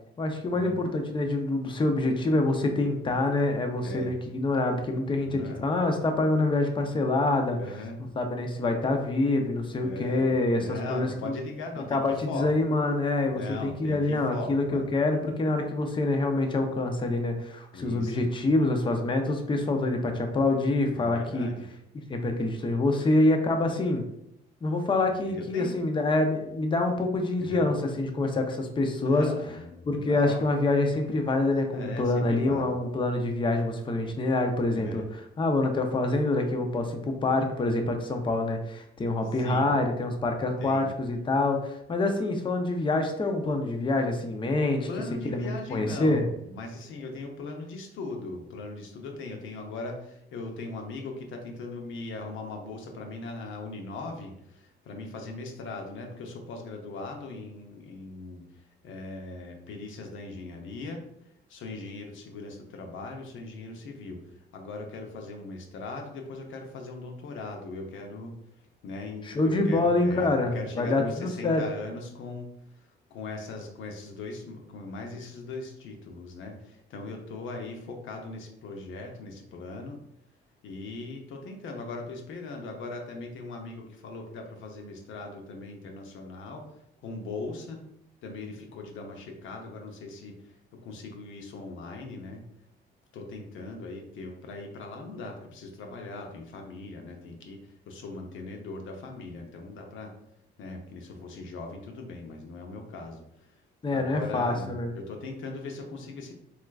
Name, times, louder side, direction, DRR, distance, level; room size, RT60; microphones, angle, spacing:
voice 1, 0.2-7.8 8.2-11.3 11.9-21.5 22.1-24.0 24.6-29.3 29.9-44.9 45.2-46.3 69.2-71.6 103.8-104.9, left 2 dB, 25° left, 4 dB, 0.5 m, -26 dB
voice 2, 5.2-5.6 7.6-8.0 9.8-10.3 10.6-12.0 12.3-12.5 13.3-14.9 17.7-18.3 20.9-21.6 25.3-25.8 27.4-27.7 29.0-30.5 31.7-32.8 34.7-35.1 39.4-39.7 40.6-40.9 44.9-58.4 58.8-61.0 61.5-64.2 64.5-68.3 68.8-72.5 73.1-80.0 80.6-86.6 87.0-87.8 88.2-90.4 90.8-92.4 93.1-100.1 100.6-103.2 103.9-106.3, left 3 dB, 80° left, 3 dB, 0.7 m, -39 dB
4.3 x 2.4 x 2.3 m, 0.78 s
cardioid pair, 90°, 20 cm